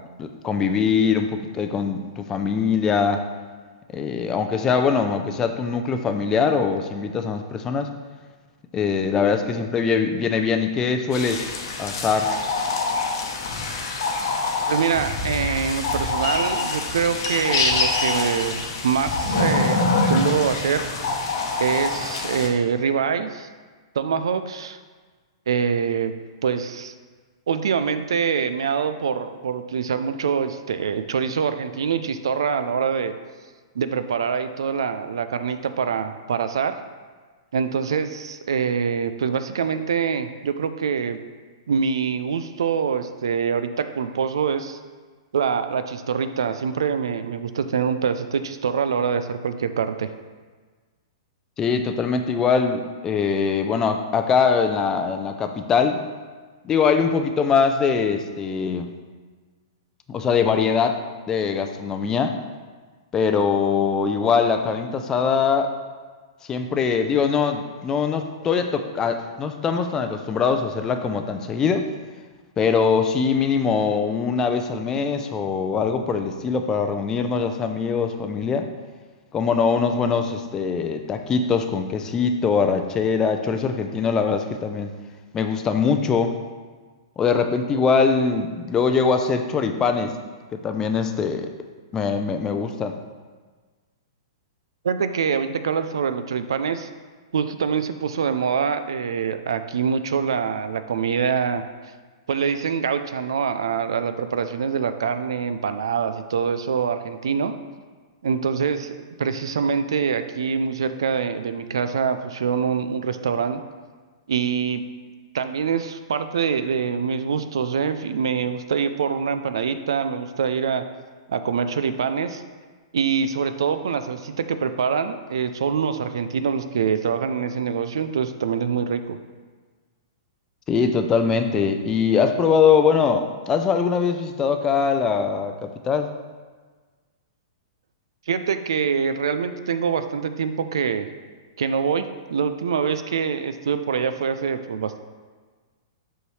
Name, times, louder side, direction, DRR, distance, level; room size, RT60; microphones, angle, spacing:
voice 1, 0.2-3.2 3.9-7.9 8.7-11.5 11.8-12.3 51.6-56.0 56.6-58.9 60.1-62.4 63.1-65.7 66.5-71.9 72.6-78.7 79.3-84.9 85.3-86.4 87.2-90.1 90.5-91.5 91.9-93.0 130.7-136.1, left 5 dB, 20° left, 7 dB, 0.5 m, -22 dB
sound 1, 11.1-22.5, left 3 dB, 60° left, 0.9 m, -25 dB
voice 2, 14.7-20.9 21.6-23.5 24.0-24.8 25.5-26.1 26.4-26.9 27.5-33.1 33.8-36.8 37.5-41.2 41.7-44.8 45.3-50.1 94.8-96.9 97.3-101.6 102.3-107.5 108.2-113.6 114.3-114.8 115.3-120.8 121.3-122.4 122.9-129.2 138.3-141.1 141.6-145.0, right 6 dB, 75° right, 10 dB, 0.4 m, -24 dB
5.6 x 5.3 x 3.2 m, 1.4 s
hypercardioid pair, 115°, 3 cm